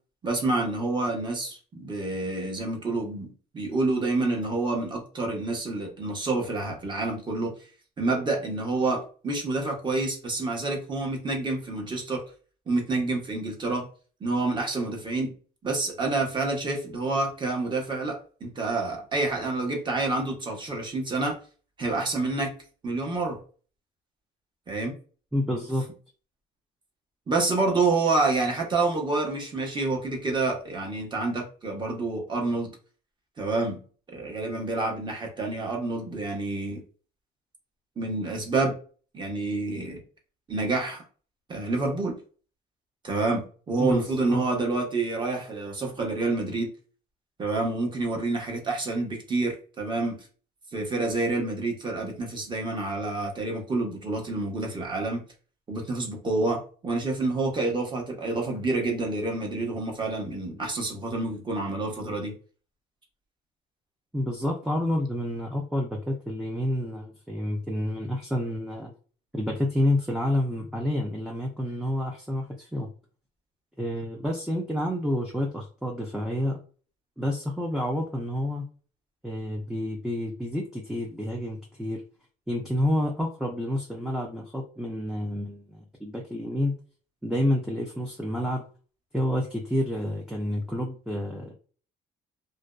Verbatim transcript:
باسمع إن هو الناس ب زي ما تقولوا بيقولوا دايمًا إن هو من أكتر الناس ال النصّابة في الع في العالم كلّه، بمبدأ إن هو مش مدافع كويس، بس مع ذلك هو متنجم في مانشستر ومتنجم في إنجلترا إن هو من أحسن المدافعين، بس أنا فعلًا شايف إن هو كمدافع لأ، أنت أي ح أنا لو جِبت عيّل عنده تسعتاشر، عشرين سنة هيبقى أحسن منّك مليون مرّة، فاهم؟ بالضبط. بس برضه هو يعني حتى لو ماجواير مش ماشي هو كده، كده يعني أنت عندك برضه أرنولد تمام، آآ غالبًا بيلعب الناحية التانية، أرنولد يعني من أسباب يعني نجاح آآ ليفربول تمام، وهو المفروض إن هو بالضبط. دلوقتي رايح صفقة لريال مدريد تمام، وممكن يورّينا حاجات أحسن بكتير تمام، في فرقة زي ريال مدريد فرقة بتنافس دايمًا على تقريبًا كل البطولات اللي موجودة في العالم، وبتنافس بقوة، وأنا شايف إن هو كإضافة هتبقى إضافة كبيرة جدًا لريال مدريد، وهُم فعلًا من أحسن الصفقات اللي ممكن يكونوا عملوها الفترة دي. بالضبط، أرنولد من أقوى الباكات اليمين في يمكن من أحسن الباكات يمين في العالم حاليًا، إن لم يكن إن هو أحسن واحد فيهم. آآ بس يمكن عنده شوية أخطاء دفاعية، بس هو بيعوّضها إن هو آآ بي بي بيزيد كتير، بيهاجم كتير، يمكن هو أقرب لنُص الملعب من خط من من الباك اليمين، دايمًا تلاقيه في نُص الملعب، في أوقات كتير آه، كان كلوب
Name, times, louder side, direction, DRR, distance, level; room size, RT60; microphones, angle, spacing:
voice 1, 0.2-7.5 8.0-12.2 12.7-13.9 14.2-15.3 15.6-21.4 21.8-22.5 22.8-23.4 24.7-24.9 27.3-32.8 33.4-33.8 34.1-36.8 38.0-38.7 39.1-40.0 40.5-41.0 41.5-42.2 43.0-46.7 47.4-50.2 50.7-55.2 55.7-62.3, right 3 dB, 25° right, 1 dB, 0.9 m, -28 dB
voice 2, 25.3-25.9 43.8-44.4 64.1-68.9 69.3-72.9 73.8-76.6 77.2-78.7 79.2-82.0 82.5-86.8 87.2-88.6 89.1-91.5, left 1 dB, 5° right, -1 dB, 0.5 m, -29 dB
2.6 x 2.2 x 2.2 m, 0.39 s
cardioid pair, 110°, 17 cm